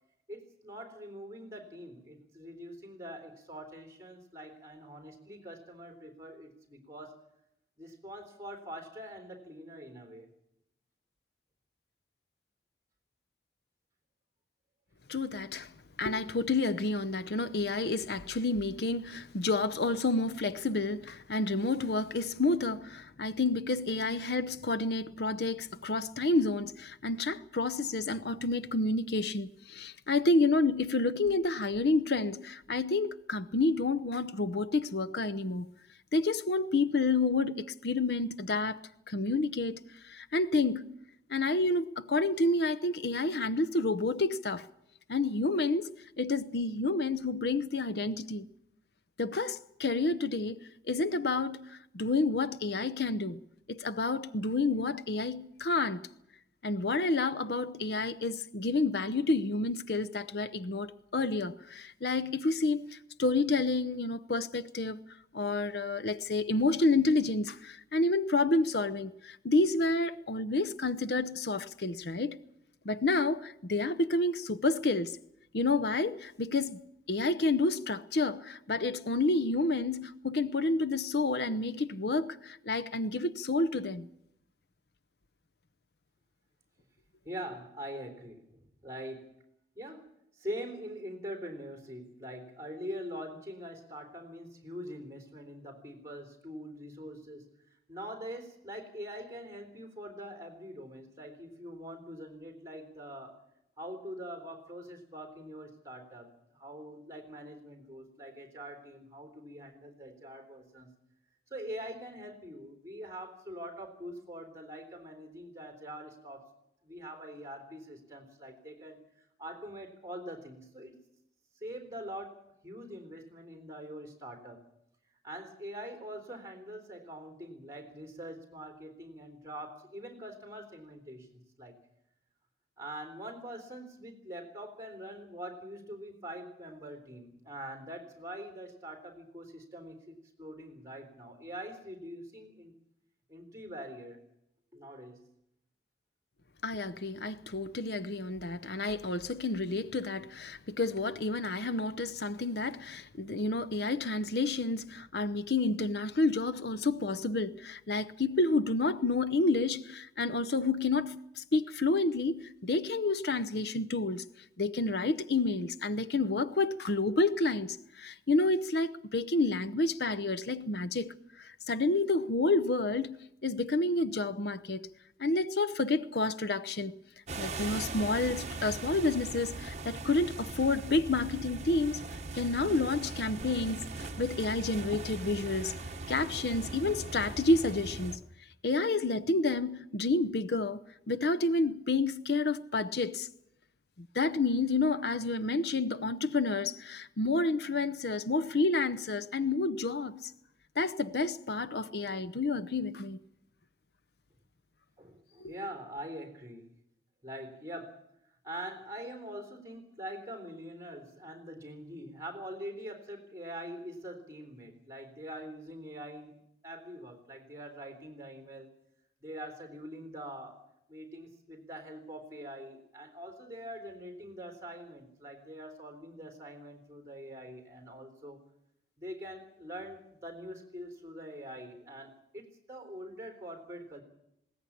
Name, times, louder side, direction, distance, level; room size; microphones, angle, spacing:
voice 1, 0.3-7.2 7.8-10.3 87.3-89.3 89.8-90.1 90.3-97.5 97.9-103.4 103.8-110.9 111.5-116.4 116.8-119.0 119.4-121.0 121.6-122.4 122.6-124.6 125.2-131.7 132.8-142.7 143.3-144.2 144.7-145.2 205.0-206.7 207.2-208.0 208.4-216.3 216.6-218.7 219.2-220.6 220.9-228.4 229.0-234.0, equal, 15° right, 3.6 m, -44 dB
voice 2, 15.1-15.7 16.0-35.7 36.1-40.9 41.3-44.7 45.1-45.9 46.2-48.4 49.2-50.6 50.9-53.4 53.7-56.0 56.6-65.0 65.3-72.4 72.8-75.2 75.5-76.8 77.1-84.1 146.6-164.2 164.6-174.9 175.2-177.0 177.4-182.1 182.3-185.7 186.1-188.2 188.6-190.8 191.1-193.3 194.0-200.3 200.8-203.2 205.4-205.5, left 3 dB, 70° left, 0.7 m, -29 dB
sound 1, 177.3-188.2, right 3 dB, 40° right, 1.2 m, -40 dB
20.5 x 17.5 x 8.5 m
head